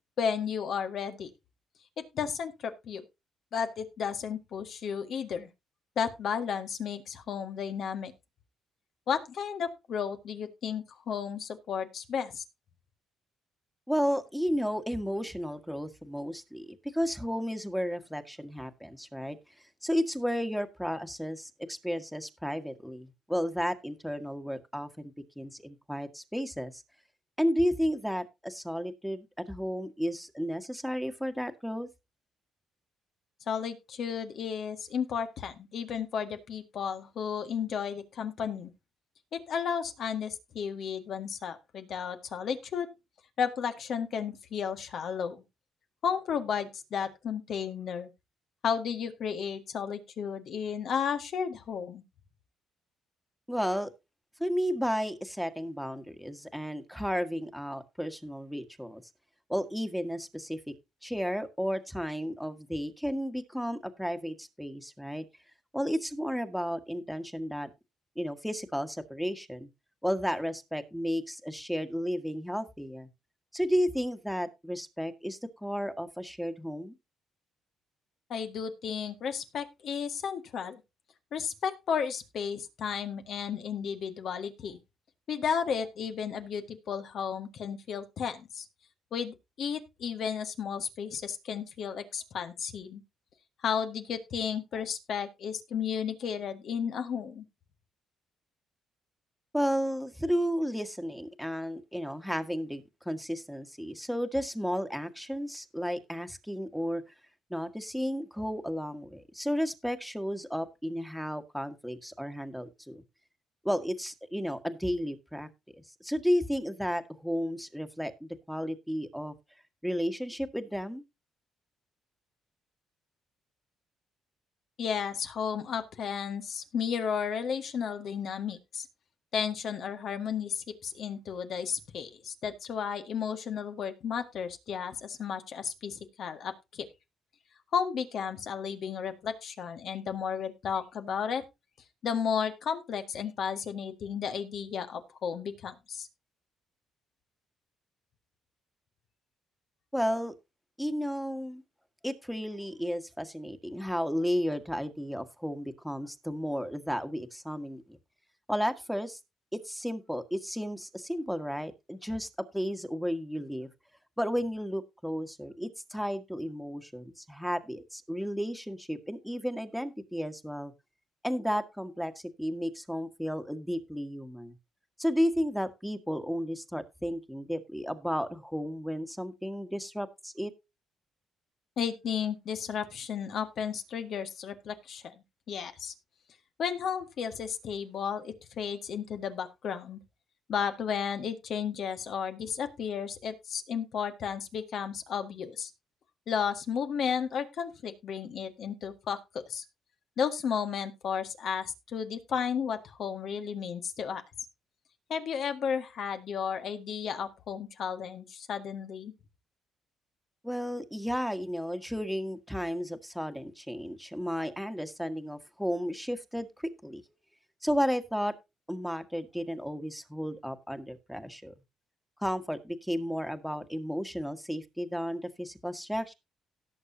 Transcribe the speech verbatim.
when you are ready. It doesn't trap you, but it doesn't push you either. That balance makes home dynamic. What kind of growth do you think home supports best? Well, you know, emotional growth mostly because home is where reflection happens, right? So it's where your process experiences privately. Well, that internal work often begins in quiet spaces. And do you think that a solitude at home is necessary for that growth? Solitude is important, even for the people who enjoy the company. It allows honesty with oneself. Without solitude, reflection can feel shallow. Home provides that container. How do you create solitude in a shared home? Well, for me, by setting boundaries and carving out personal rituals, well, even a specific chair or time of day can become a private space, right? Well, it's more about intention that, you know, physical separation. Well, that respect makes a shared living healthier. So, do you think that respect is the core of a shared home? I do think respect is central. Respect for space, time, and individuality. Without it, even a beautiful home can feel tense. With it, even a small spaces can feel expansive. How do you think respect is communicated in a home? Well, through listening and, you know, having the consistency. So the small actions like asking or noticing go a long way. So respect shows up in how conflicts are handled too. Well, it's, you know, a daily practice. So do you think that homes reflect the quality of relationship with them? Yes, home opens mirror relational dynamics. Tension or harmony seeps into the space. That's why emotional work matters just as much as physical upkeep. Home becomes a living reflection, and the more we talk about it, the more complex and fascinating the idea of home becomes. Well, you know, it really is fascinating how layered the idea of home becomes the more that we examine it. Well, at first, it's simple. It seems simple, right? Just a place where you live. But when you look closer, it's tied to emotions, habits, relationship, and even identity as well. And that complexity makes home feel deeply human. So, do you think that people only start thinking deeply about home when something disrupts it? I think disruption often triggers reflection. Yes. When home feels stable, it fades into the background. But when it changes or disappears, its importance becomes obvious. Loss, movement, or conflict bring it into focus. Those moments force us to define what home really means to us. Have you ever had your idea of home challenged suddenly? Well, yeah, you know, during times of sudden change, my understanding of home shifted quickly. So, what I thought mattered didn't always hold up under pressure. Comfort became more about emotional safety than the physical structure.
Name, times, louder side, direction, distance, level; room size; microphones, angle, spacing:
voice 1, 0.2-1.3 2.1-3.0 3.5-5.5 6.0-8.1 9.1-12.4 33.5-38.7 39.3-42.9 43.4-45.4 46.0-48.1 48.6-52.0 78.3-80.8 81.3-84.8 85.3-88.7 89.1-93.0 93.6-97.5 124.8-128.9 129.3-136.9 137.7-141.4 142.0-146.1 181.8-185.2 185.5-185.9 186.6-190.0 190.5-195.7 196.3-199.7 200.2-204.2 205.1-209.1, left 7 dB, 65° left, 1.8 m, -33 dB
voice 2, 13.9-16.7 16.9-19.4 19.8-24.9 25.3-26.8 27.4-31.9 53.5-53.9 54.4-59.0 59.5-60.7 61.0-65.2 65.7-67.7 68.1-69.7 70.0-73.1 73.5-76.9 99.5-107.0 107.5-113.0 113.6-115.5 116.0-119.3 119.8-121.0 149.9-150.3 150.8-151.6 152.0-158.0 158.5-159.2 159.5-162.3 162.5-163.7 164.2-170.7 171.2-174.5 175.0-180.5 210.4-217.0 217.6-218.3 218.7-221.5 222.2-226.1, equal, ahead, 1.6 m, -33 dB
17.5 x 6.7 x 2.7 m
cardioid pair, 90°, 0 cm